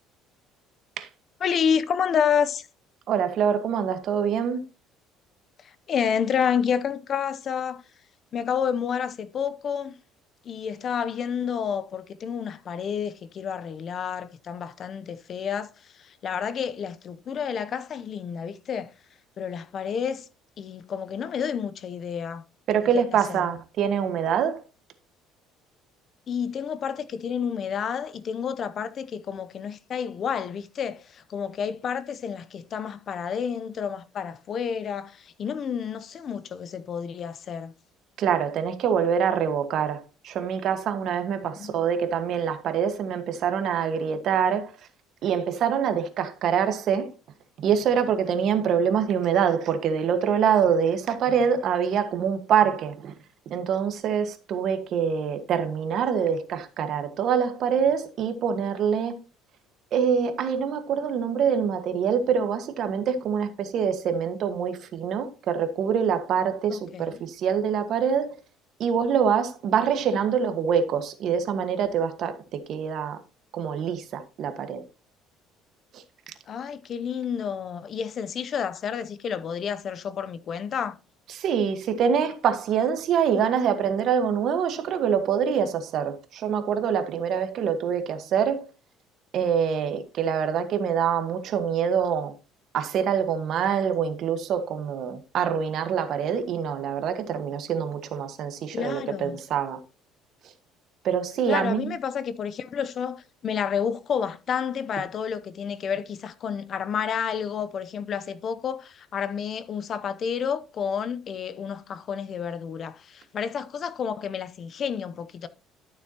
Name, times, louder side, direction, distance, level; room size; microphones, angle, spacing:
voice 1, 1.4-2.7 5.6-7.8 8.3-9.9 10.5-15.7 16.0-18.9 19.4-20.3 20.6-22.4 22.9-23.0 23.3-23.4 26.3-37.7 41.4-41.8 66.7-67.2 76.5-81.0 98.7-99.4 101.5-115.5, left 7 dB, 40° left, 0.6 m, -30 dB
voice 2, 3.1-4.6 22.7-24.6 38.2-44.7 45.2-47.1 47.6-53.1 53.5-59.2 59.9-68.3 68.8-73.2 73.5-74.8 75.9-76.0 81.3-88.6 89.3-92.3 92.7-99.8 101.0-102.0, right 7 dB, 55° right, 1.3 m, -25 dB
12.0 x 6.7 x 2.8 m
cardioid pair, 130°, 0 cm